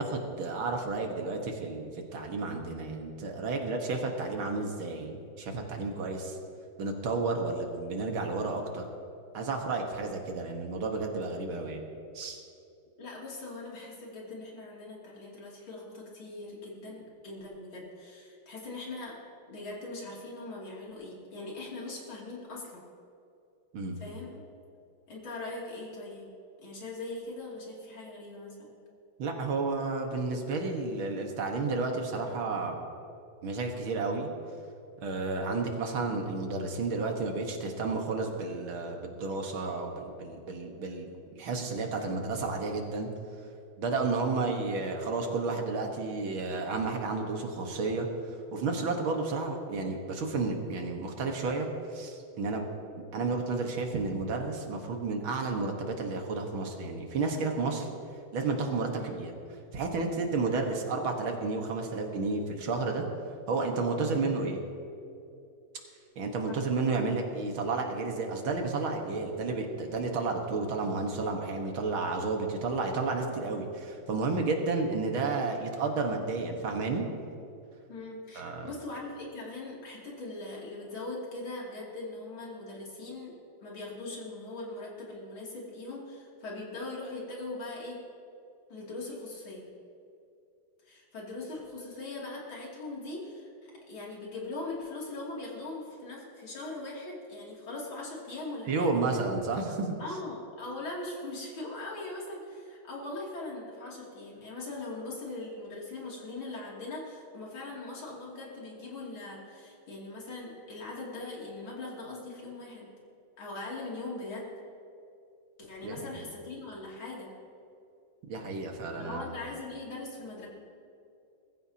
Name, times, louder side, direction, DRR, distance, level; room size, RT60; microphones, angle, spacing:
voice 1, 0.0-6.4 6.8-8.8 9.3-11.8 12.1-12.4 23.7-24.0 29.2-32.8 33.4-34.3 35.0-43.1 43.8-48.1 48.5-51.7 51.9-52.6 53.1-57.9 58.3-59.3 59.7-63.1 63.5-64.7 66.2-77.1 78.4-78.7 98.7-100.0 115.8-116.3 118.3-119.3, right 3 dB, 85° right, 2 dB, 2.3 m, -31 dB
voice 2, 13.0-19.1 19.5-22.8 24.0-24.4 25.1-26.3 26.6-28.7 42.0-42.1 58.9-59.1 66.5-66.6 77.9-83.3 83.6-88.0 88.7-89.6 90.9-99.0 100.0-112.9 113.4-114.5 115.6-117.3 119.0-120.5, left 2 dB, 85° left, -4 dB, 3.7 m, -41 dB
20.5 x 14.5 x 2.9 m, 2.6 s
omnidirectional pair, 2.2 m